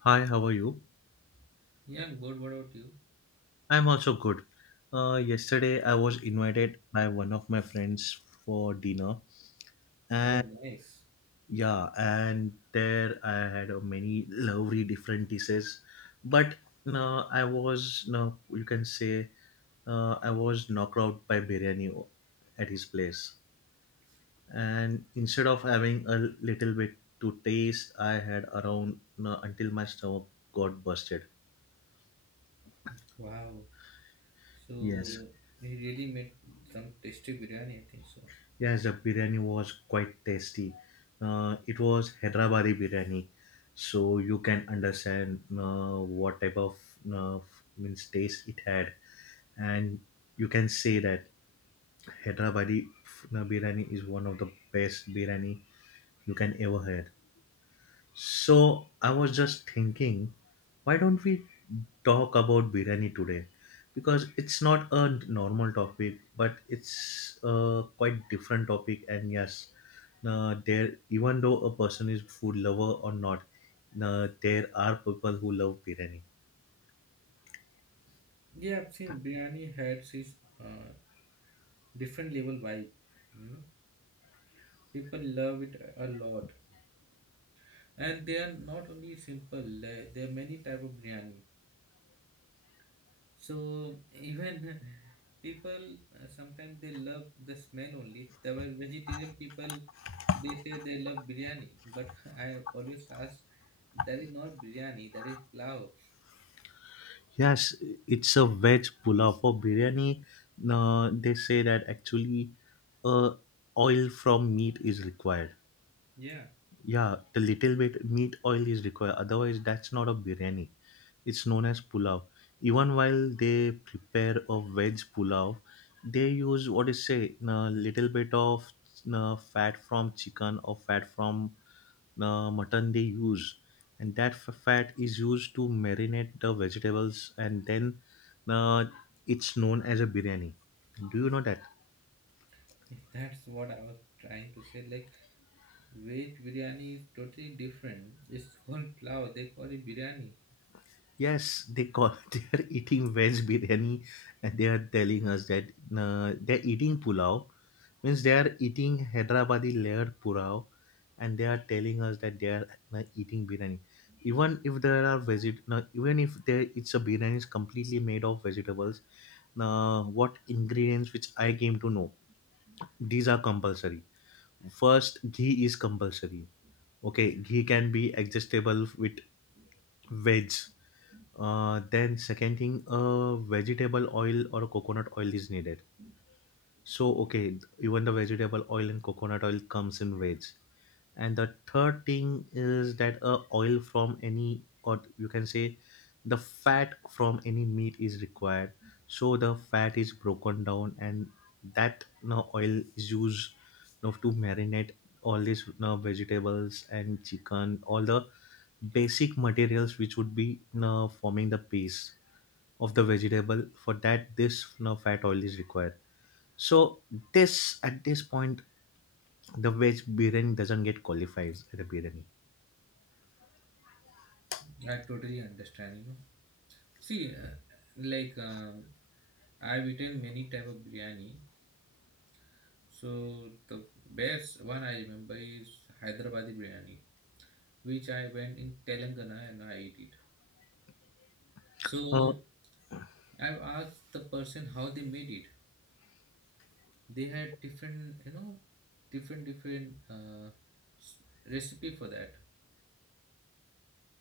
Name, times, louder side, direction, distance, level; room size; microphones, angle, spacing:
voice 1, 0.0-0.8 3.7-4.4 4.9-8.2 8.5-9.2 10.1-10.4 11.5-16.6 16.9-19.3 19.9-22.1 22.6-23.3 24.5-26.9 27.2-30.3 30.5-31.2 34.8-35.2 38.3-40.8 41.2-43.2 43.8-46.8 47.0-47.4 47.8-50.0 50.4-51.2 52.1-55.6 56.3-57.1 58.2-60.3 60.9-61.4 61.7-63.5 64.0-69.7 70.2-73.4 73.9-76.2 99.1-99.2 100.2-100.4 105.2-105.4 106.8-112.5 113.0-113.4 113.8-115.5 116.8-120.7 121.3-122.2 122.6-123.8 124.1-125.6 126.0-128.7 129.0-131.5 132.2-133.5 134.0-138.0 138.5-140.5 141.0-141.7 151.2-157.4 158.0-160.6 161.2-162.7 162.9-163.8 164.2-172.1 172.8-174.0 174.6-176.5 177.0-179.2 180.1-180.7 181.4-185.8 186.9-190.5 191.2-195.8 196.2-198.7 199.1-201.3 201.6-203.5 204.0-204.9 205.2-208.3 208.8-212.1 212.8-215.9 216.6-218.6 219.5-222.2 224.5-224.6 241.8-242.3 242.9-243.1, left 5 dB, 85° left, 0.5 m, -29 dB
voice 2, 1.9-2.9 10.2-11.0 32.9-33.6 34.7-35.3 35.6-38.3 78.5-80.9 81.9-82.9 83.3-83.7 84.9-86.5 87.6-91.4 93.4-95.1 95.4-99.8 100.4-103.4 104.1-106.1 116.2-116.5 142.5-142.6 142.9-145.3 145.9-150.3 161.8-161.9 172.7-172.8 180.1-180.2 181.1-181.2 186.0-186.1 224.6-226.2 226.7-227.6 228.0-228.9 229.6-231.4 232.9-237.0 237.8-240.1 241.8-242.4 243.3-245.4 247.1-248.6 249.1-250.5 251.0-251.1 251.4-252.3, right 2 dB, 65° right, 2.5 m, -40 dB
11.5 x 7.8 x 3.9 m
head